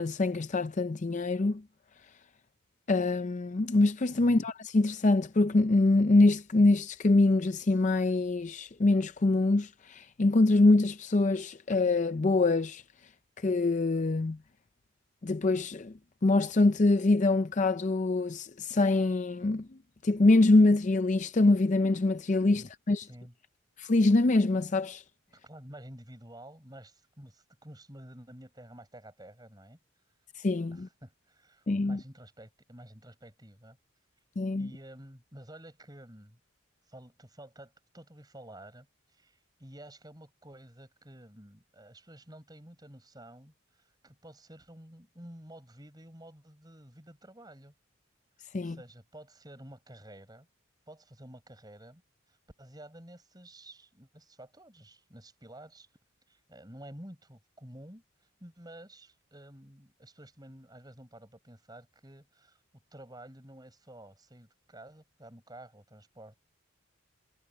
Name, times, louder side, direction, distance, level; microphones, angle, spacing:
voice 1, 0.0-1.6 2.9-12.8 13.4-14.4 15.2-15.9 16.2-19.7 20.0-23.0 23.8-25.0 30.4-30.9 31.7-32.0 34.4-34.7 48.5-48.8, left 2 dB, 35° left, 0.5 m, -24 dB
voice 2, 23.0-23.3 25.4-29.8 30.7-33.8 34.6-36.4 36.9-47.7 48.6-50.5 50.9-52.0 52.3-55.9 56.3-66.4, right 1 dB, 20° right, 5.7 m, -51 dB
head